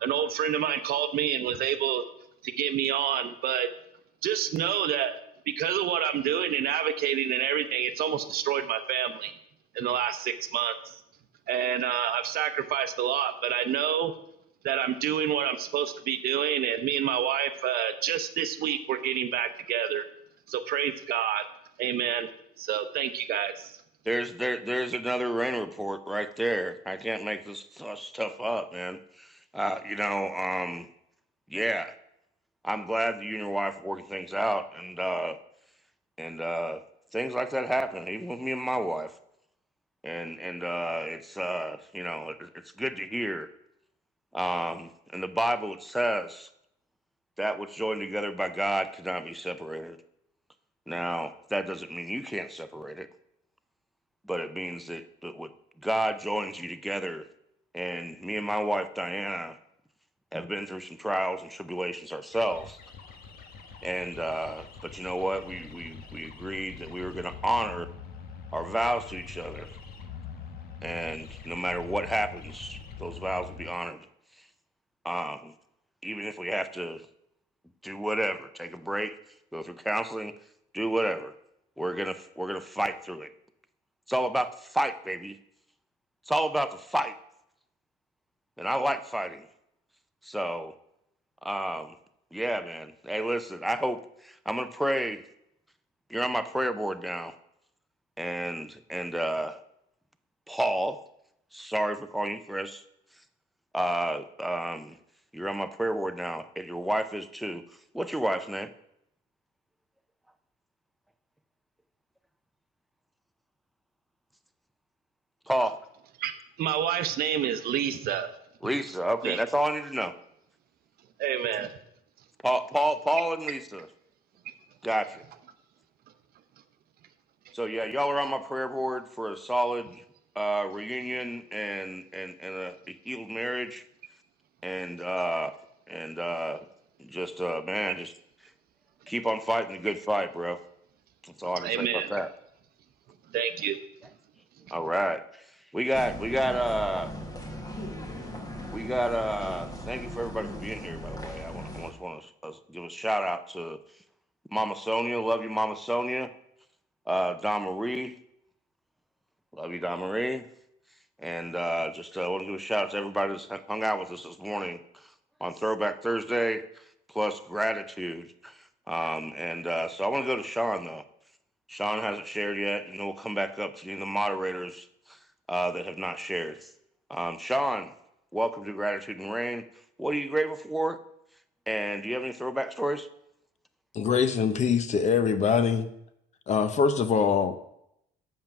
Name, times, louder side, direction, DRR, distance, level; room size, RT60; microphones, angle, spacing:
voice 1, 0.0-2.0 2.4-3.7 4.2-5.2 5.5-9.3 9.7-11.0 11.5-14.1 14.6-20.1 20.5-21.5 21.8-22.3 22.6-23.7 116.2-116.3 116.6-118.3 119.2-119.4 121.2-121.7 141.6-142.1 143.3-143.8, right 10 dB, 65° right, 10 dB, 0.7 m, -28 dB
voice 2, 24.1-30.9 31.5-32.0 32.6-35.4 36.2-36.8 37.1-39.1 40.0-43.5 44.3-46.5 47.4-50.0 50.9-53.1 54.2-55.5 55.8-57.3 57.7-59.6 60.3-62.8 63.8-67.9 68.5-69.7 70.8-74.1 75.0-75.5 76.0-77.0 77.8-79.2 79.5-80.3 80.7-81.3 81.8-83.3 84.1-85.4 86.3-87.2 88.6-89.5 90.2-90.7 91.4-92.0 92.3-95.2 96.1-97.3 98.2-99.6 100.5-101.0 101.5-102.8 103.7-105.0 105.3-107.6 107.9-108.7 115.5-115.8 118.6-120.1 122.4-123.9 124.8-125.2 127.5-130.0 130.4-133.8 134.6-135.5 135.9-136.7 137.0-138.1 139.1-140.6 141.2-142.3 144.7-145.4 145.7-147.1 148.7-153.8 154.5-156.3 157.1-158.2 159.5-160.5 161.2-165.1 165.4-166.8 167.1-171.0 171.7-175.2 175.5-176.7 177.1-177.9 178.3-179.6 180.0-181.0 181.7-183.1, right 1 dB, ahead, 9 dB, 0.5 m, -31 dB
sound 1, 62.3-73.7, left 6 dB, 65° left, 1.2 m, -44 dB
sound 2, 145.9-151.9, left 1 dB, 20° left, 1.5 m, -38 dB
voice 3, 183.9-185.9 186.5-187.6, left 6 dB, 45° left, 12 dB, 0.7 m, -23 dB
7.4 x 5.5 x 5.9 m, 0.76 s
cardioid pair, 110°, 17 cm